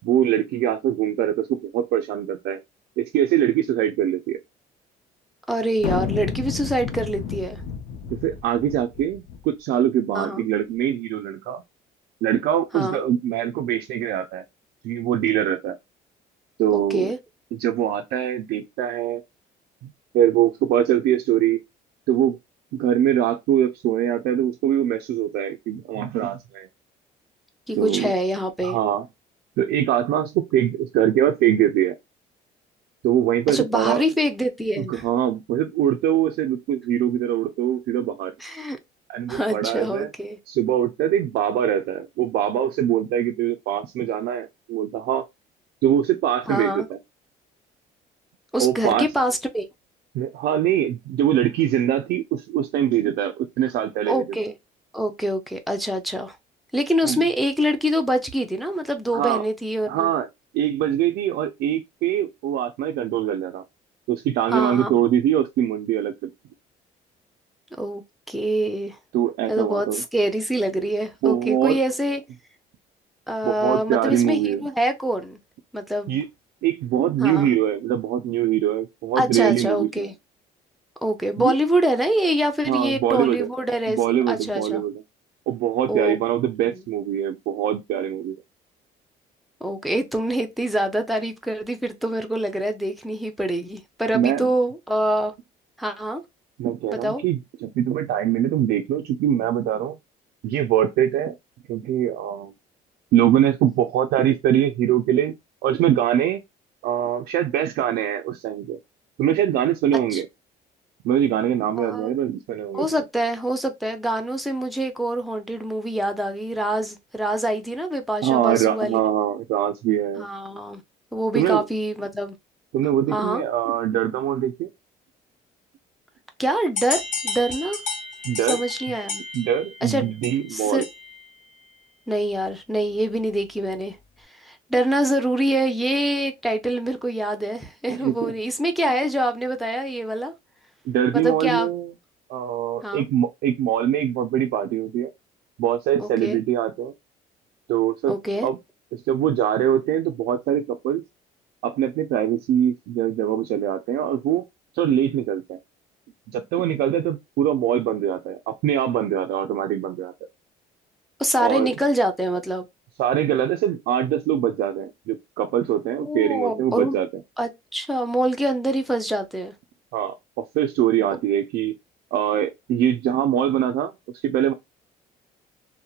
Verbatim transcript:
वो लड़की के आस-पास घूमता रहता है, उसको बहुत परेशान करता है। इसकी वजह से लड़की सुसाइड कर लेती है। अरे यार! लड़की भी सुसाइड कर लेती है? तो फिर आगे जाके कुछ सालों के बाद हाँ। एक लड़ मेन हीरो लड़का लड़का उस हाँ। ग महल को बेचने के लिए आता है, क्योंकि वो डीलर रहता है। ओके। तो जब वो आता है, देखता है, फिर वो उसको पता चलती है स्टोरी, तो वो घर में रात को जब सोने आता है तो उसको भी वो महसूस होता है कि वहाँ पर आत्मा है। कि कुछ तो है यहाँ पे। हाँ, तो एक आत्मा उसको फेंक उस घर के बाहर फेंक देती है। तो वो वहीं पर अच्छा, बाहर बाहर ही फेंक देती है? हाँ, मतलब उड़ते हुए ऐसे बिल्कुल हीरो की तरह उड़ते हुए सीधा बाहर। एंड वो खड़ा अच्छा, रहता है, ओके। सुबह उठता है तो एक बाबा रहता है। वो बाबा उसे बोलता है कि तुझे पास में जाना है? वो बोलता है हाँ, तो वो उसे पास में भेज हाँ, देता है। और उस वो घर के पास पास्ट में? हाँ नहीं, जब वो लड़की जिंदा थी उस उस टाइम भेज देता है, उतने साल पहले भेज ओके, देता है। Okay, okay. अच्छा, अच्छा। लेकिन उसमें हम्म, एक लड़की तो बच गई थी ना? मतलब दो हाँ बहनें थी और हाँ, एक बच गई थी और एक पे वो आत्मा कंट्रोल कर लिया था, तो उसकी टांगे हाँ, वांगे हाँ। तोड़ दी थी और उसकी मुंडी अलग कर दी थी। ओके। तो ये ऐसा तो हुआ बहुत था। स्कैरी सी लग रही है। ओके, कोई बहुत ऐसे आ, बहुत मतलब प्यारी इसमें मूवी है हीरो है कौन? मतलब ये। एक बहुत न्यू हाँ। हीरो है, मतलब बहुत न्यू हीरो है, बहुत अच्छा, रेयरली अच्छा, मूवीज ओके। में। ओके, ये बॉलीवुड है ना ये, या फिर हाँ, ये बॉलीवुड है, टॉलीवुड है? रेस बॉलीवुड है, अच्छा, अच्छा। बॉलीवुड है। और बहुत प्यारी, one of the okay, best movie है, बहुत प्यारी मूवी है। ओके। तुमने इतनी ज्यादा तारीफ कर दी, फिर तो मेरे को लग रहा है देखनी ही पड़ेगी। पर अभी मैं तो आ, हाँ, हाँ। मैं कह रहा हूँ बताओ। कि जब भी तुम्हें टाइम मिले तुम देख लो, क्योंकि मैं बता रहा हूँ ये वर्थ इट है। क्योंकि अ, लोगों ने इसको बहुत तारीफ करी है हीरो के लिए, और इसमें गाने अ, शायद बेस्ट गाने हैं उस टाइम के। तुमने शायद गाने सुने अच्छा, होंगे, मुझे गाने के नाम याद नहीं आ आ, रहे, पर सुने होंगे हो तुमने। सकता है, हो सकता है। गानों से मुझे एक और हॉन्टेड मूवी याद आ गई, राज। राज आई थी ना, बिपाशा हाँ रा, बासु हाँ वाली? हाँ, राज भी है। हाँ, वो भी तुमने काफी मतलब। तुमने वो हाँ, देखी है, हाँ। अ, डर द मोर देखी है? क्या? डर? डरना? डर, समझ नहीं आया। डर अच्छा। दी मॉल। सिर नहीं यार, नहीं, ये भी नहीं देखी मैंने। डरना जरूरी है, ये टाइटल मेरे को याद है। वो नहीं, इसमें क्या है जो आपने बताया ये वाला? डर्बी मतलब मॉल क्या? में अ, हाँ। एक मॉ- एक मॉल में एक बहुत बड़ी पार्टी होती है, बहुत सारे ओके, सेलिब्रिटी आते हैं। तो सब ओके। अब जब वो जा रहे होते हैं तो बहुत सारे कपल्स अपने अपने प्राइवेसी जगह पे चले आते हैं, और वो थोड़ा लेट निकलते हैं। जब तक वो निकलते हैं तब पूरा मॉल बंद हो जाता है, अपने आप बंद हो जाता है, ऑटोमेटिक बंद हो जाता है। वो सारे और निकल जाते हैं मतलब? सारे गलत है, सिर्फ आठ दस लोग बच जाते हैं, जो कपल्स होते हैं, वो पेयरिंग ओ, होते हैं, वो और बच जाते हैं। अच्छा, मॉल के अंदर ही फंस जाते हैं? हाँ, और फिर स्टोरी ओ- आती है कि अ, ये जहाँ मॉल बना था उसके पहले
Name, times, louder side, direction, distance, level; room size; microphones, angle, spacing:
voice 1, 0.0-2.6 3.0-4.4 8.2-11.6 12.2-14.4 14.8-15.8 16.6-17.1 17.5-19.2 19.8-21.6 22.1-22.4 22.7-26.7 27.7-28.1 28.6-29.1 29.6-32.0 33.0-34.0 34.8-38.3 39.1-40.1 40.5-45.2 45.8-47.0 48.6-49.1 50.1-54.3 57.0-57.2 59.1-59.4 59.9-60.3 60.5-63.6 64.1-66.3 69.1-70.0 71.2-71.8 73.4-74.7 76.1-76.3 76.6-80.1 81.4-81.6 82.7-83.5 83.9-84.9 85.5-88.4 94.1-94.5 96.6-100.0 100.4-101.4 101.7-102.5 103.1-105.4 105.6-106.4 106.8-108.8 109.2-110.3 111.0-112.9 118.2-120.3 121.3-121.6 122.7-124.7 128.2-128.6 129.3-130.8 137.9-138.3 140.9-141.9 142.3-145.1 145.6-146.9 147.7-148.2 148.4-148.6 148.9-151.0 151.6-154.4 154.7-155.6 156.3-160.1 161.4-161.7 163.0-167.1 169.9-171.8 172.1-174.5, right 11 dB, 75° right, 0.4 m, -23 dB
voice 2, 5.5-7.6 10.1-10.5 12.7-13.0 16.7-17.2 27.7-28.8 33.5-35.0 38.4-38.8 39.3-40.4 46.5-46.9 48.5-49.7 54.1-54.5 54.9-56.4 56.7-60.1 64.5-65.0 67.8-68.0 68.3-69.0 69.5-72.2 73.3-75.4 75.7-76.2 77.2-77.5 79.2-80.1 81.0-84.8 85.9-86.2 86.7-86.8 89.6-95.3 95.8-96.2 96.9-97.2 110.1-110.2 111.8-112.1 112.7-119.1 120.2-120.8 121.1-122.4 123.1-123.4 126.4-127.8 128.5-129.2 129.8-130.1 130.5-130.8 132.1-134.0 134.4-140.3 141.1-141.7 142.8-143.1 146.0-146.4 148.1-148.5 161.2-162.7 166.0-167.0 167.4-169.5, right 1 dB, ahead, 0.5 m, -25 dB
sound 1, 5.8-9.4, left 7 dB, 90° left, 0.6 m, -30 dB
sound 2, 126.8-131.3, left 3 dB, 50° left, 0.9 m, -32 dB
2.8 x 2.1 x 2.3 m
cardioid pair, 110°, 17 cm